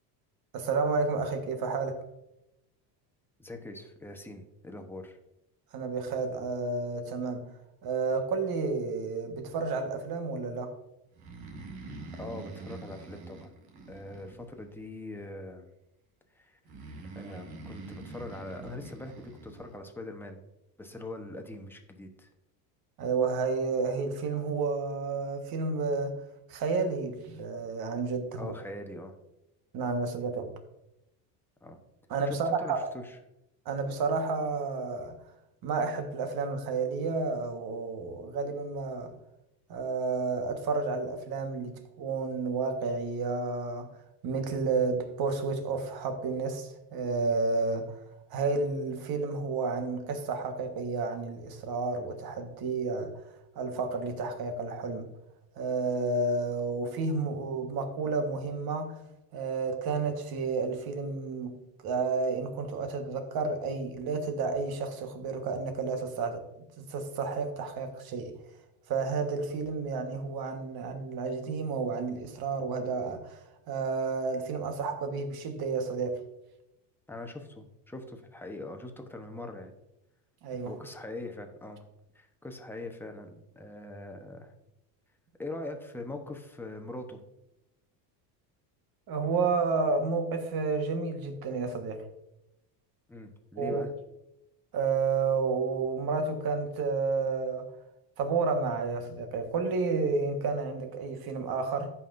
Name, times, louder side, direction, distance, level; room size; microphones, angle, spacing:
voice 1, 0.5-2.0 5.7-7.4 7.8-10.7 23.0-26.2 26.5-28.5 29.7-30.5 32.1-32.9 33.6-35.2 35.6-39.1 39.7-43.9 44.2-47.9 48.3-53.1 53.5-55.1 55.6-59.0 59.3-61.6 61.8-66.5 66.8-68.3 68.9-73.4 73.7-76.2 80.4-80.7 89.1-92.0 93.6-93.8 94.7-97.7 98.2-101.9, right 4 dB, 50° right, 1.5 m, -31 dB
voice 2, 3.4-5.2 12.2-13.6 13.9-15.7 16.4-16.6 17.1-20.4 20.8-22.3 28.3-29.1 31.6-31.8 32.3-33.2 77.1-79.7 80.7-81.8 82.1-84.5 85.4-87.2 93.1-93.9, left 2 dB, 5° left, 0.9 m, -42 dB
Breathing, 11.1-14.8 16.6-19.8, right 3 dB, 80° right, 2.1 m, -45 dB
14.5 x 5.7 x 2.6 m
supercardioid pair, 110°, 48 cm